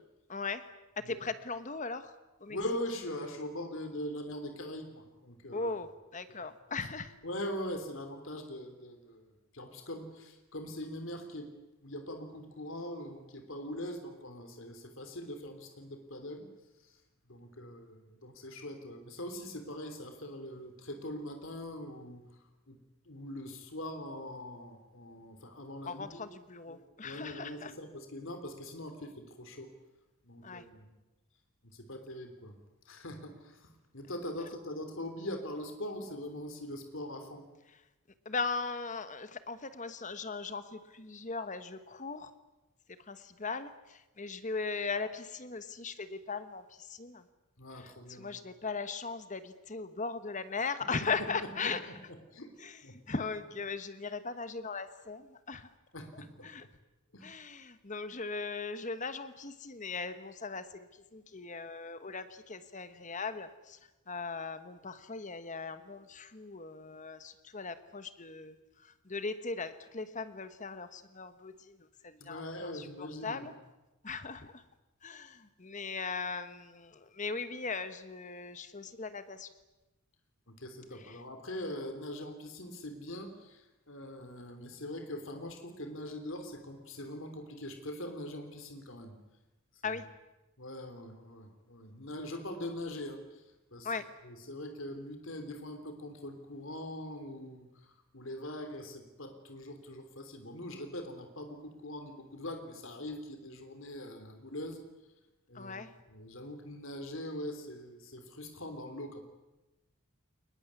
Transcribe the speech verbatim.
Ouais. Ah, t'es près de plan d'eau alors? Au Ouais, ouais, je Mexique? suis, euh, je suis au bord de, de la mer des Caraïbes, moi. Donc, euh, Oh, d'accord. ouais, ouais, ouais, c'est l'avantage de, de- de- Puis en plus, comme, comme c'est une mer qui est, où il n'y a pas beaucoup de courant, euh, qui est pas houleuse, donc euh, c'est c'est facile de faire du stand-up paddle. Donc, euh, donc c'est chouette. Ouais. Mais ça aussi, c'est pareil, c'est à faire le- très tôt le matin ou, ou- ou le soir, en, en- enfin avant la En rentrant nuit. du bureau. Ouais, ouais, c'est ça, parce que, non, parce que sinon après il fait trop chaud. Donc, euh, Ouais. donc c'est pas terrible, quoi. Et toi, t'as d'autres, t'as d'autres hobbies à part le sport ou c'est vraiment aussi le sport à fond? Ben, en fait, moi, j'en j'en fais plusieurs. Là. Je cours, c'est principal. Mais je vais à la piscine aussi. Je fais des palmes en piscine. Ah, trop Parce que bien. moi, je n'ai pas la chance d'habiter au bord de la mer. Donc, euh, je n'irai pas nager dans la Seine. Donc, je, je nage en piscine. Et euh, bon, ça va, c'est une piscine qui est euh, olympique, assez agréable. Euh, bon, parfois, il y, a- il y a un monde fou, euh, surtout à l'approche de, de l'été. Là, toutes les femmes veulent faire leur summer body, donc ça devient un peu Ouais, insupportable. j'imagine. Mais, euh, mais oui, oui, euh, je, je fais aussi de la natation. Ok, c'est top. Alors après, euh, nager en piscine, c'est bien. Euh, mais c'est vrai que, enfin, moi je trouve que nager dehors, c'est com- c'est vraiment compliqué. Je préfère nager en piscine quand même. C'est... Ah oui? Ouais, ouais, ouais, ouais. Na- je parle de nager, hein. Parce Ouais. que c'est vrai que lutter des fois un peu contre le courant ou, ou les vagues, c'est pas toujours, toujours facile. Bon, nous, je répète, on n'a pas beaucoup de courant ni beaucoup de vagues, mais ça arrive qu'il y ait des journées euh, houleuses. Et, euh, Ouais. j'avoue que nager, ouais, c'est c'est frustrant dans l'eau, quoi.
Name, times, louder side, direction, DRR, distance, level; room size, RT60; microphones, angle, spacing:
voice 1, 0.3-0.6 1.0-2.1 2.4-2.6 5.5-7.1 25.9-27.7 30.4-30.6 38.2-42.3 43.1-47.2 47.7-51.8 52.6-52.8 53.1-55.7 56.4-56.7 57.2-63.8 64.1-71.8 72.0-73.5 74.0-74.6 75.0-79.5 81.0-81.2 89.8-90.0 93.8-94.1 105.5-105.9, left 4 dB, 35° left, 11 dB, 1.3 m, -39 dB
voice 2, 2.5-5.7 7.2-11.5 11.8-16.5 17.3-22.2 22.7-22.8 23.1-26.3 26.7-26.8 27.0-29.7 30.2-30.9 31.6-32.5 32.8-37.4 47.6-48.3 51.0-52.0 52.3-52.5 52.8-52.9 55.9-56.5 57.1-57.3 72.2-73.5 80.5-89.1 89.8-90.0 90.6-93.4 93.7-93.9 94.2-104.9 105.5-105.8 106.1-109.2, left 1 dB, 60° left, 6 dB, 3.4 m, -42 dB
22.5 x 20.5 x 9.7 m, 1.0 s
head